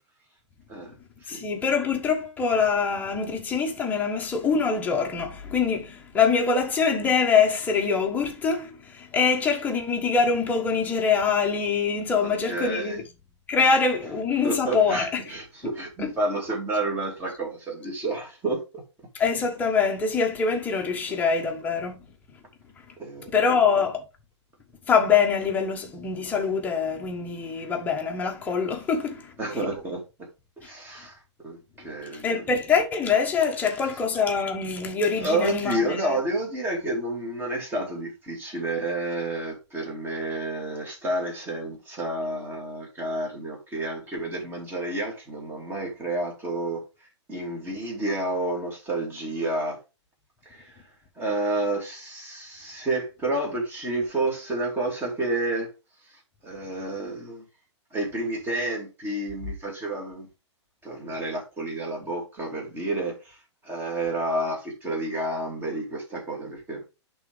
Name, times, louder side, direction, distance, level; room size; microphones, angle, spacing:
voice 1, 1.3-13.0 13.5-15.4 16.0-16.1 19.1-22.0 22.8-22.9 23.3-24.0 24.9-29.7 32.1-36.2, left 5 dB, 10° left, 1.3 m, -24 dB
voice 2, 12.2-13.0 14.4-18.8 23.0-23.6 29.4-30.0 30.6-32.4 35.2-46.8 47.3-49.8 50.5-50.8 51.2-55.7 56.4-57.4 57.9-60.3 60.8-63.4 63.6-66.8, right 2 dB, 15° right, 2.5 m, -30 dB
10.5 x 4.0 x 3.4 m
hypercardioid pair, 155°, 15 cm